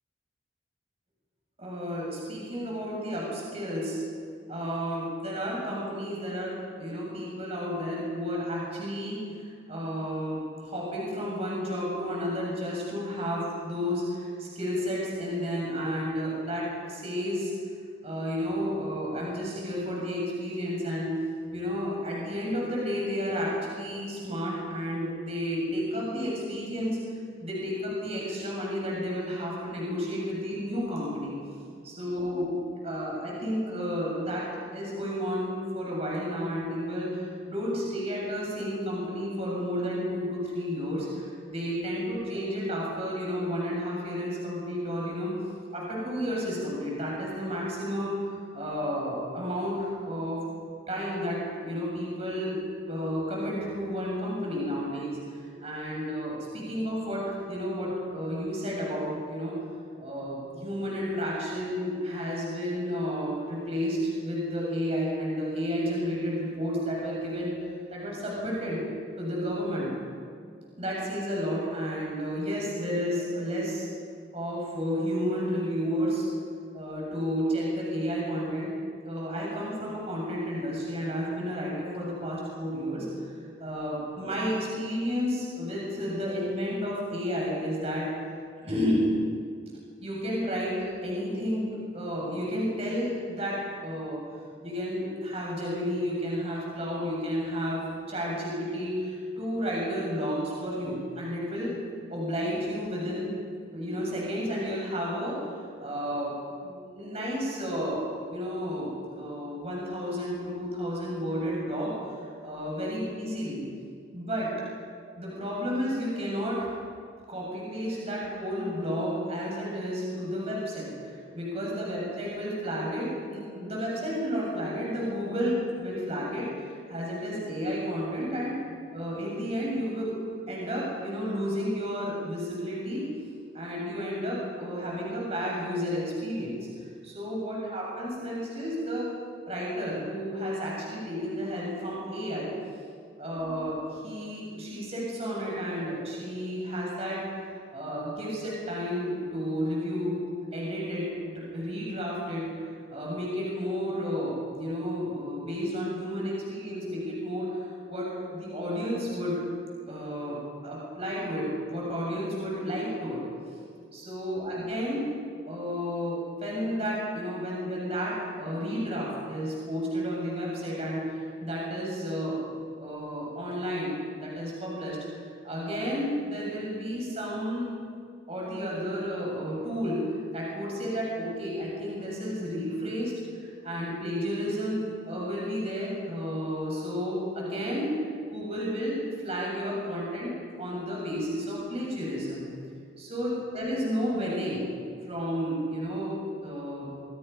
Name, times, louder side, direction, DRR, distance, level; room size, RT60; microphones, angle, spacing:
voice 1, 1.6-4.0 4.5-17.5 18.0-21.2 21.5-27.0 27.4-31.3 31.8-32.5 32.8-34.5 34.7-45.3 45.7-50.4 50.9-52.6 52.9-59.6 60.0-67.5 67.9-68.8 69.2-69.9 70.8-73.9 74.3-76.3 76.7-78.7 79.0-83.3 83.6-88.1 88.6-89.1 90.0-94.2 94.6-101.8 102.1-103.3 103.7-106.3 106.6-113.6 114.1-114.5 115.2-116.6 117.3-128.6 128.9-130.1 130.5-133.1 133.5-136.6 137.0-139.1 139.5-142.5 143.2-143.8 144.0-147.2 147.7-150.2 150.5-159.4 159.9-163.2 163.9-165.1 165.5-172.5 172.8-175.0 175.2-177.7 178.3-188.0 188.3-192.5 193.0-194.8 195.0-196.9, equal, 35° right, -3 dB, 7.4 m, -32 dB
29.0 x 25.5 x 5.7 m, 2.2 s
head